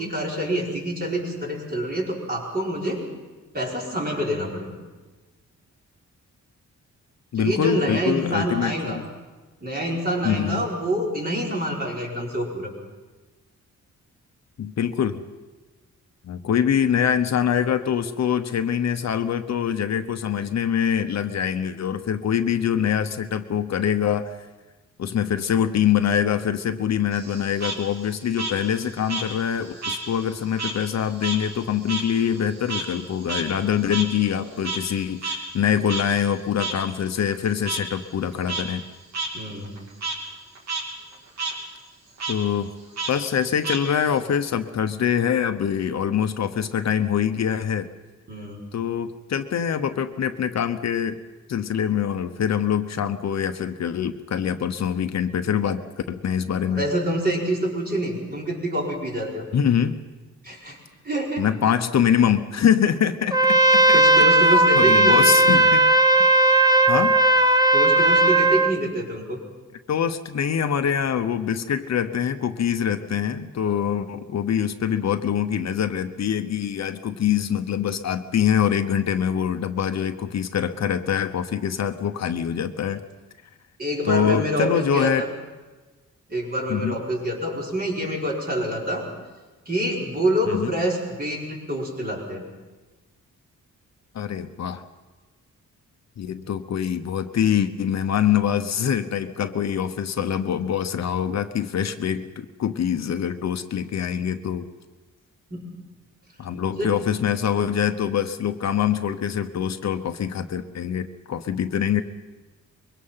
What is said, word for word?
ये कार्यशैली ऐसी ही चले जिस तरह से चल रही है, तो आपको मुझे पैसा समय पे देना पड़ेगा। ये जो बिल्कुल, नया बिल्कुल इंसान अल्टीमेट आएगा नया इंसान आएगा हम्म, वो नहीं संभाल पाएगा एकदम से वो पूरा। बिल्कुल। कोई भी नया इंसान आएगा तो उसको छह महीने साल भर तो जगह को समझने में लग जाएंगे, और फिर कोई भी जो नया सेटअप वो करेगा उसमें फिर से वो टीम बनाएगा, फिर से पूरी मेहनत बनाएगा, तो ऑब्वियसली जो पहले से काम कर रहा है उसको अगर समय पे पैसा आप देंगे तो कंपनी के लिए ये बेहतर विकल्प होगा, रादर देन कि आप किसी नए को लाएं और पूरा काम फिर से फिर से सेटअप पूरा खड़ा करें। हम्म। तो बस ऐसे ही चल रहा है ऑफिस। अब थर्सडे है, अब ऑलमोस्ट ऑफिस का टाइम हो ही गया है, हम्म। तो चलते हैं अब अपने अपने काम के सिलसिले में, और फिर हम लोग शाम को या फिर कल कल या परसों वीकेंड पे फिर बात करते हैं इस बारे में। वैसे तुमसे एक चीज तो पूछी नहीं, तुम कितनी कॉफी पी जाते हो? हम्म हम्म। मैं पांच तो मिनिमम। कुछ टोस्ट वोस्ट देते कि नहीं बॉस। देते? हाँ। टोस्ट वोस्ट देते कि नहीं देते तुमको? टोस्ट नहीं, हमारे यहाँ वो बिस्किट रहते हैं, कुकीज रहते हैं, तो वो भी उस पर भी बहुत लोगों की नजर रहती है कि आज कुकीज मतलब बस आती हैं और एक घंटे में वो डब्बा जो एक कुकीज का रखा रहता है कॉफी के साथ वो खाली हो जाता है। एक बार मैं तो मेरे चलो ऑफिस जो गया है। था एक बार मैं मेरे हम्म ऑफिस गया था, उसमें ये मेरे को अच्छा लगा था कि वो लोग हम्म। फ्रेश बेक्ड टोस्ट लाते हैं। अरे वाह, ये तो कोई बहुत ही मेहमान नवाज टाइप का कोई ऑफिस वाला बॉ, बॉस रहा होगा कि फ्रेश बेक्ड कुकीज अगर टोस्ट लेके आएंगे तो। हम लोग के चलो। ऑफिस में ऐसा हो जाए तो बस लोग काम वाम छोड़ के सिर्फ टोस्ट और कॉफी खाते रहेंगे, कॉफी पीते रहेंगे।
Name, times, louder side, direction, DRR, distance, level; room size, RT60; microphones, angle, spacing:
voice 1, 0.0-3.0 3.5-4.8 7.4-9.0 9.6-12.7 39.3-39.7 48.3-48.6 56.7-59.5 60.4-60.8 61.0-61.5 63.9-65.4 67.7-69.4 73.7-73.8 83.8-85.3 86.3-89.1 89.7-92.4 105.5-105.6 106.8-107.0, equal, 30° right, -2 dB, 5.1 m, -26 dB
voice 2, 7.3-9.0 10.2-10.7 14.6-15.2 16.2-24.4 25.0-38.8 42.3-42.7 43.1-47.9 48.7-51.2 51.5-55.8 56.1-56.9 59.5-60.0 61.4-64.0 64.8-65.9 66.3-67.2 69.9-83.0 84.0-85.2 86.7-87.0 90.5-90.7 94.1-94.8 96.2-104.6 106.4-112.0, left 8 dB, 60° left, 8 dB, 1.0 m, -24 dB
Frog, 27.1-30.0 30.3-35.0 35.2-35.4 35.9-36.0 36.6-36.7 37.6-37.8 38.3-38.6 39.1-39.3 39.6-40.1 40.5-40.8 41.1-41.5 42.2-42.3 43.0-44.2, right 3 dB, 60° right, 3.3 m, -31 dB
Trumpet, 63.3-68.7, right 1 dB, 10° right, 0.8 m, -16 dB
24.5 x 23.0 x 5.8 m, 1.2 s
wide cardioid pair, 165°, 31 cm